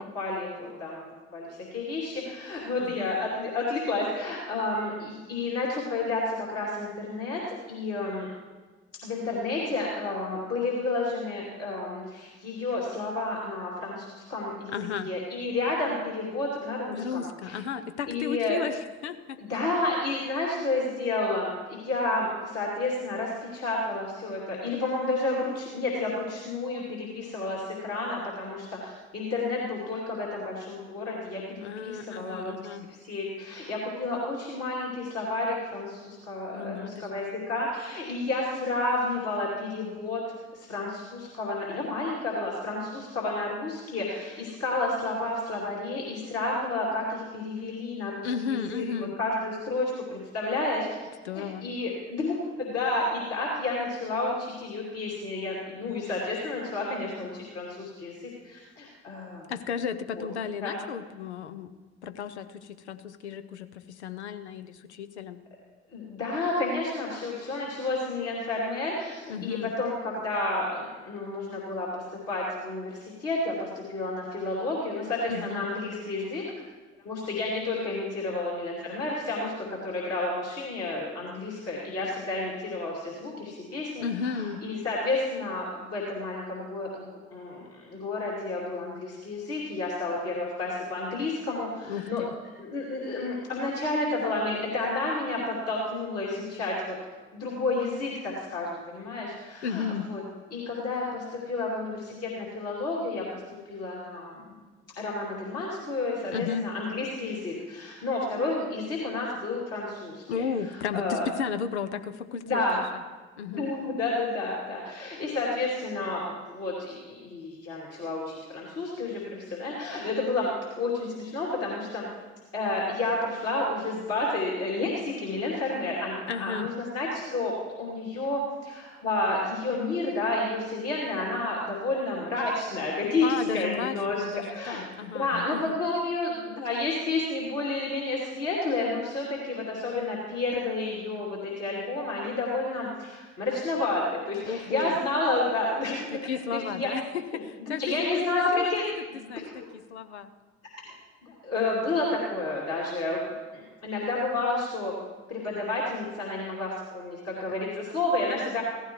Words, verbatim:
покупали вот, да, покупали всякие вещи. Вот я отвле отвлеклась. Ам, и и начал появляться как раз интернет, и, м, в интернете, а, были выложены, ам, ее слова на французском Ага. языке и рядом перевод на русском. Русская. Ага. И так ты И училась? да, и знаешь, что я сделала? Я, соответственно, распечатала всё это, или, по-моему, даже вруч нет, я вручную переписывала с экрана, потому что интернет был только в этом большом городе. Я А, переписывала ага, вот вс ага. все Я купила очень маленький словарик французского, э, Ага, русского даже. языка, и я сравнивала перевод с французского на я маленькая была, с французского на русский, искала слова в словаре и сравнивала, как их перевели на русский Мгм, язык. Вот мгм. каждую строчку, представляешь? Здорово. И да, и так я начала учить ее песни. Я, ну и, соответственно, начала, конечно, учить французский язык. А, А скажи, а ты потом вот, далее да. начала п м, продолжать учить французский язык уже профессионально или с учителем? Да, конечно, всё всё началось с Милен Фермер, и Мгм. потом, когда, ну, нужно было поступать в университет, я поступила на филологию, ну, соответственно, на Мгм. английский язык, потому что я не только имитировала Милен Фермер, вся музыка, которая играла в машине, английская, и я всегда имитировала все звуки, все песни. Мгм. И, соответственно, в этом маленьком го г м, городе был английский язык, и я стала первой в классе по английскому. Ух Но ты. н н м, вначале это была Миль это она меня подтолкнула изучать вот другой язык, так скажем, понимаешь? Мгм. Вот. И когда я поступила в университет на филологию, я поступила на романо-германскую и, Мгм. соответственно, английский язык. Но второй н язык у нас был французский. У, прям вот ты Э специально выбрала такой факультет Да, даже. Мгм. да-да-да, да. И, соответственно, вот и и я начала учить французский уже профессионально. Но это было очень смешно, потому что, э, я пришла уже с базой, э, лексики Милен Фермер. Ан а Ага. нужно знать, что у неё, а, её мир, да, её вселенная, она довольно мрачная, А, даже готическая мрачная, немножко. даже так. Ага, Да, ну, как ага. бы у неё, да, есть песни более или менее светлые, но всё-таки вот особенно первые её вот эти альбомы, они довольно мрачноватые. То есть я Ого! знала, да, Такие то есть слова, я да? да, Как ты я не знала, изменилась в каким возрасте, ты знаешь такие слова? Э, было такое даже. М, иногда бывало, что преподавательница, она не могла вспомнить, как говорится слово, и она всегда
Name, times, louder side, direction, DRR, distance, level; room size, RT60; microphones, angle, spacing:
voice 1, 0.1-1.0 1.3-7.4 7.7-8.3 9.0-14.7 15.0-17.5 18.1-18.6 19.5-32.5 33.0-40.2 40.5-50.9 51.3-59.5 60.1-60.3 60.6-60.8 65.9-76.4 77.0-87.0 87.3-92.2 92.6-97.0 97.3-100.2 100.5-103.4 103.7-104.6 104.9-110.4 110.9-111.3 112.4-112.8 113.5-122.0 122.5-146.2 146.5-146.9 147.7-148.8 149.4-149.6 151.3-155.0 155.3-158.6, left 2 dB, 45° left, -4 dB, 2.9 m, -31 dB
voice 2, 2.8-3.3 14.7-15.1 16.9-19.4 31.6-32.9 36.5-37.2 48.2-49.1 51.2-51.7 59.5-61.7 62.0-65.4 69.3-69.7 75.3-75.7 84.0-84.6 91.8-92.3 99.6-100.1 106.3-106.7 110.3-113.0 113.4-113.7 126.3-126.7 133.2-135.8 144.4-145.0 146.1-148.7 149.2-150.3, left 7 dB, 80° left, 11 dB, 0.5 m, -34 dB
16.5 x 14.5 x 3.1 m, 1.3 s
figure-of-eight pair, 40°, 33 cm